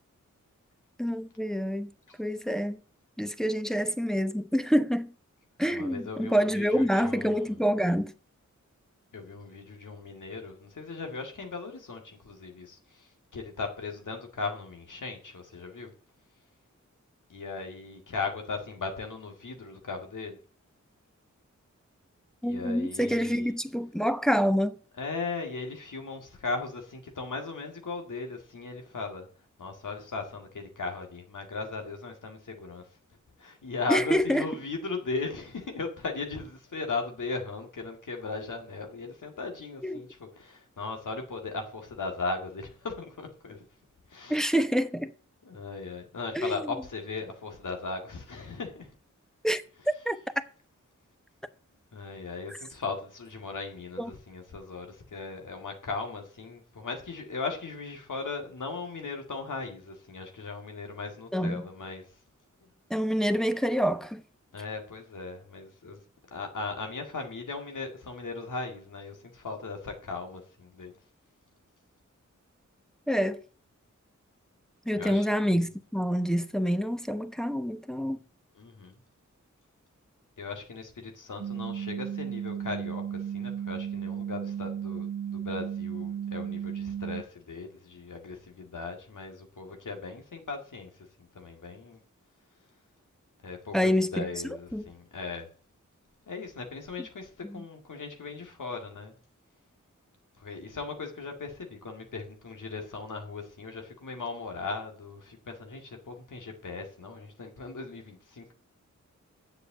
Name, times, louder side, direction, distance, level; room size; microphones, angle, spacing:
voice 1, 1.0-1.9 2.2-2.8 3.2-5.1 5.6-8.1 22.4-24.8 33.9-34.5 39.8-40.0 44.3-45.1 46.3-46.5 49.4-50.2 54.0-54.1 61.3-61.6 62.9-64.2 73.1-73.4 74.9-78.2 93.7-94.3 94.7-94.9 97.4-97.6, equal, ahead, 1.0 m, -27 dB
voice 2, 5.7-7.6 9.1-15.9 17.3-20.4 22.4-23.5 25.0-29.3 29.6-32.9 33.4-43.6 44.1-44.5 45.4-48.9 51.9-62.0 64.5-66.0 66.3-70.9 74.9-75.3 78.6-79.0 80.4-92.0 93.4-95.5 96.3-99.1 100.4-108.5, left 4 dB, 90° left, 2.1 m, -38 dB
sound 1, 81.4-87.2, right 9 dB, 60° right, 0.8 m, -34 dB
7.7 x 6.6 x 7.7 m
cardioid pair, 50°, 30 cm